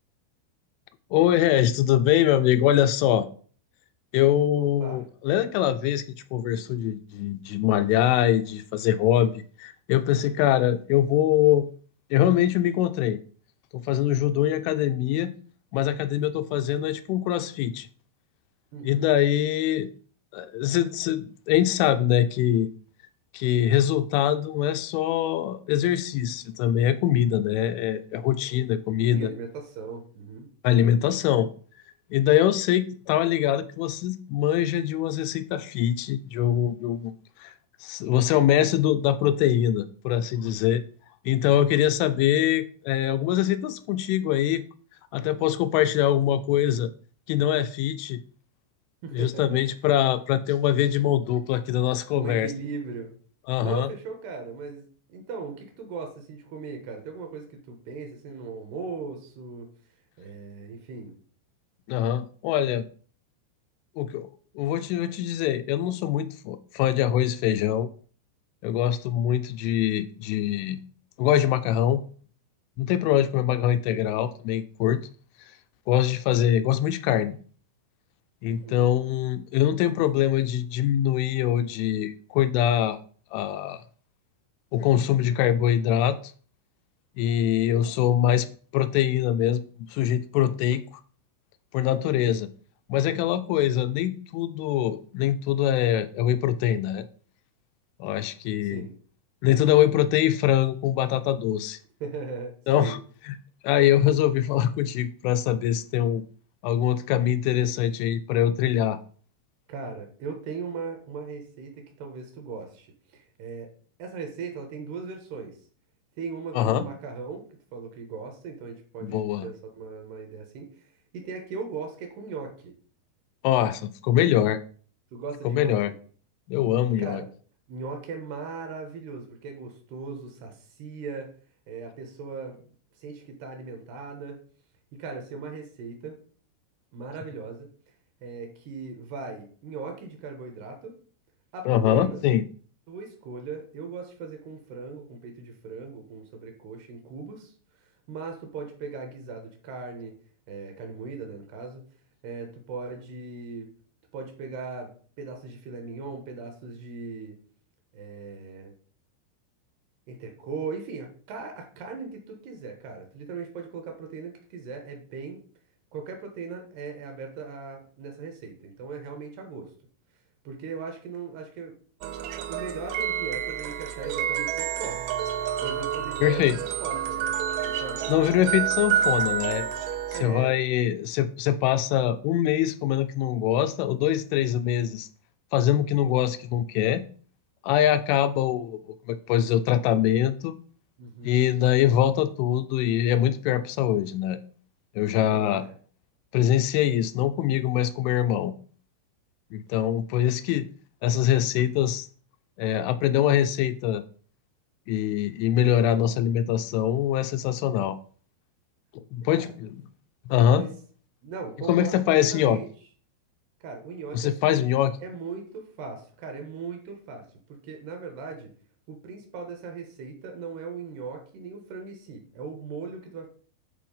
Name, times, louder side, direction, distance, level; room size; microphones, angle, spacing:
voice 1, 1.1-3.3 4.1-6.0 6.3-9.3 9.6-11.7 12.1-13.2 13.7-15.3 15.7-17.9 18.8-19.9 20.3-22.7 23.3-29.3 30.6-31.5 32.1-37.1 37.4-37.5 37.8-40.8 41.3-44.6 45.1-46.9 47.3-48.2 49.1-52.5 53.5-53.9 61.9-62.8 64.0-64.3 64.6-67.9 68.6-70.8 71.2-72.0 72.8-75.0 75.9-77.4 78.4-83.0 83.3-83.8 84.7-86.2 87.2-88.5 88.7-89.6 89.9-90.8 91.7-92.5 92.9-97.1 98.0-98.8 99.4-101.8 102.7-103.0 103.3-103.4 103.6-106.2 106.6-109.0 116.5-116.9 119.0-119.5 123.4-124.6 125.4-125.9 126.5-127.2 141.7-142.4 176.2-176.6 178.1-179.7 180.1-185.1 185.5-187.0 187.6-188.8 189.1-190.6 191.2-194.4 195.0-195.6 196.3-198.5 199.5-200.7 201.0-202.1 202.6-204.0 204.9-208.0 208.9-209.8 210.3-210.6 211.7-212.6 214.1-215.0, left 11 dB, 85° left, 3.0 m, -23 dB
voice 2, 4.5-5.0 18.7-19.1 29.0-30.5 49.0-49.6 52.1-53.2 53.6-54.8 55.1-59.7 60.2-61.1 72.9-73.2 78.5-78.9 92.0-92.4 98.6-98.9 102.0-103.0 109.7-113.7 114.0-115.6 116.2-117.5 117.7-122.7 125.1-125.8 127.0-127.3 127.7-131.3 131.7-132.6 133.0-134.4 135.0-136.2 136.9-137.7 138.2-141.0 141.5-142.2 142.9-147.5 147.8-150.2 150.5-151.8 152.2-153.7 154.1-157.4 157.9-158.7 160.1-165.4 165.9-169.7 170.4-171.7 172.5-175.0 175.6-177.4 177.6-178.1 180.1-180.6 191.0-191.4 195.2-195.7 209.3-209.6 210.4-210.7 211.2-212.7 213.6-214.6 215.0-218.5 218.9-223.3, right 4 dB, 70° right, 3.0 m, -38 dB
sound 1, 172.0-180.2, right 9 dB, 90° right, 3.1 m, -28 dB
10.5 x 4.2 x 5.5 m
omnidirectional pair, 5.6 m